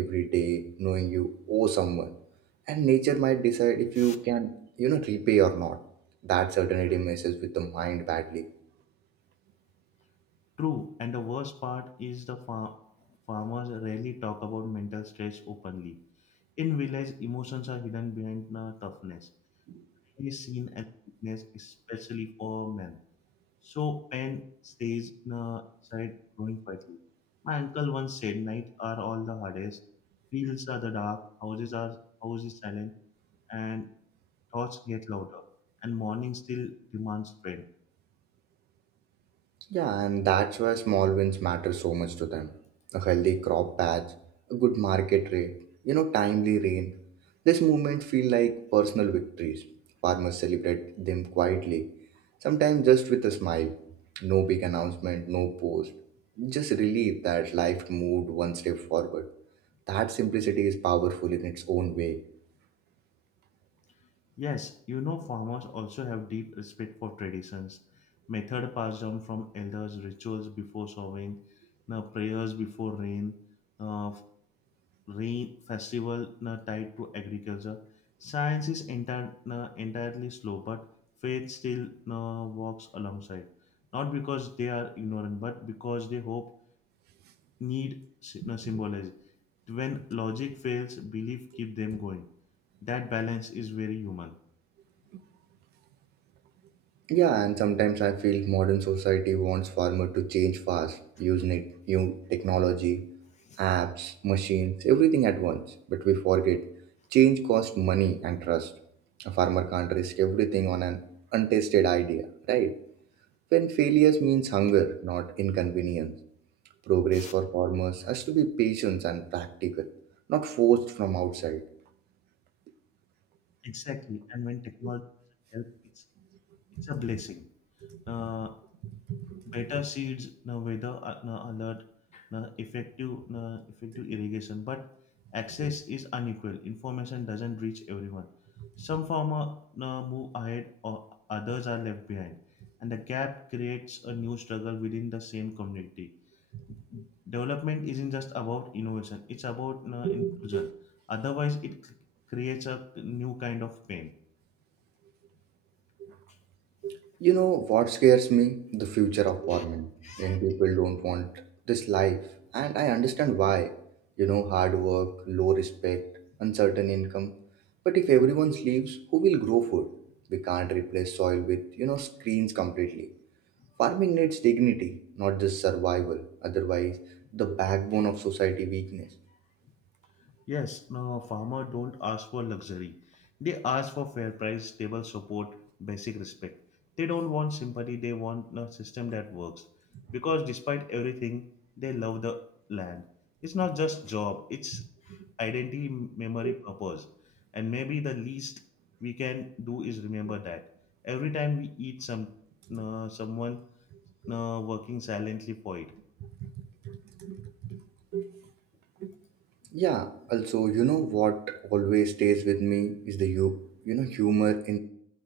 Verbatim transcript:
every day knowing you owe someone, and nature might decide if you can you know repay or not. That certainty messes with the mind badly. True, and the worst part is the far- farmers rarely talk about mental stress openly. In village, emotions are hidden behind the toughness. It is seen as weakness, especially for men. So pain stays uh, inside growing quietly. My uncle once said, "Night are all the hardest. Fields are the dark. Houses are houses silent, and thoughts get louder. And morning still demands strength." Yeah, and that's why small wins matter so much to them. A healthy crop patch, a good market rate, you know, timely rain. This movement feel like personal victories. Farmers celebrate them quietly, sometimes just with a smile. No big announcement, no post. Just relief that life moved one step forward. That simplicity is powerful in its own way. Yes, you know, farmers also have deep respect for traditions, method passed down from elders, rituals before sowing, now prayers before rain, uh, rain festival uh, tied to agriculture. Science is enti- uh, entirely slow, but faith still uh, walks alongside. Not because they are ignorant, but because they hope need sy- uh, symbology. When logic fails, belief keep them going. That balance is very human. Yeah, and sometimes I feel modern society wants farmer to change fast, use net, new technology, apps, machines, everything at once. But we forget change costs money and trust. A farmer can't risk everything on an untested idea, right? When failures means hunger, not inconvenience. Progress for farmers has to be patient and practical, not forced from outside. Exactly. And when technology doesn't help, it's it's a blessing. Uh, Better seeds, no weather uh, no alert, no effective, no effective irrigation. But access is unequal. Information doesn't reach everyone. Some farmer no, move ahead, or others are left behind, and the gap creates a new struggle within the same community. Development isn't just about innovation; it's about no, inclusion. Otherwise, it c- creates a new kind of pain. You know what scares me? The future of farming. Young people don't want this life, and I understand why. You know, hard work, low respect, uncertain income. But if everyone leaves, who will grow food? We can't replace soil with, you know, screens completely. Farming needs dignity, not just survival. Otherwise, the backbone of society weakness. Yes, no, farmer don't ask for luxury. They ask for fair price, stable support, basic respect. They don't want sympathy, they want a system that works. Because despite everything, they love the land. It's not just job, it's identity, memory, purpose. And maybe the least we can do is remember that. Every time we eat some uh, someone uh, working silently for it. Yeah, also, you know what always stays with me is the you, you know, humor in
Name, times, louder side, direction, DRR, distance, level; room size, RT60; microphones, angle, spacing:
voice 1, 0.0-2.1 2.7-4.5 4.8-5.8 6.2-8.4 39.7-42.5 42.9-44.1 44.5-45.5 45.8-46.9 47.5-49.6 50.0-51.9 52.4-53.8 54.2-55.9 56.4-59.2 59.9-62.2 97.1-103.0 103.6-106.6 107.1-108.7 109.2-111.0 111.3-112.7 113.5-116.1 116.9-119.9 120.3-121.6 126.8-126.9 127.9-128.0 129.1-129.7 150.0-150.7 156.0-156.1 156.8-156.9 157.2-159.9 160.2-162.2 162.5-163.7 164.2-166.0 166.4-167.3 167.9-169.9 170.3-173.1 173.8-177.0 177.3-179.1 196.4-196.6 206.4-206.5 206.8-207.4 207.7-207.8 208.1-208.3 209.0-209.1 209.7-213.6 213.8-214.8, right 10 dB, 75° right, 11 dB, 0.8 m, -26 dB
voice 2, 10.6-12.8 13.3-16.0 16.6-19.3 20.2-20.8 21.2-23.0 23.6-25.6 25.9-27.0 27.4-29.8 30.3-32.0 32.2-32.9 33.5-33.9 34.5-35.4 35.8-37.6 64.4-67.8 68.3-71.4 71.9-73.4 73.8-74.2 75.1-77.8 78.2-80.8 81.2-83.5 83.9-86.5 87.6-89.1 89.7-92.3 92.8-94.3 103.5-103.6 117.1-117.3 123.6-125.0 125.5-125.6 126.0-126.1 126.8-127.4 128.1-128.6 129.5-131.8 132.1-134.9 135.3-138.3 138.8-142.3 142.8-146.1 146.9-150.7 151.1-151.9 152.3-154.1 159.5-159.6 160.0-160.4 180.5-185.5 185.8-186.5 187.0-189.6 190.1-191.4 191.8-192.4 192.7-193.0 193.4-197.1 197.5-198.6 199.0-200.6 201.0-202.3 202.7-203.6 204.3-205.9, left 6 dB, 45° left, 9 dB, 0.6 m, -34 dB
12.5 x 5.4 x 4.7 m, 0.69 s
cardioid pair, 110°, 17 cm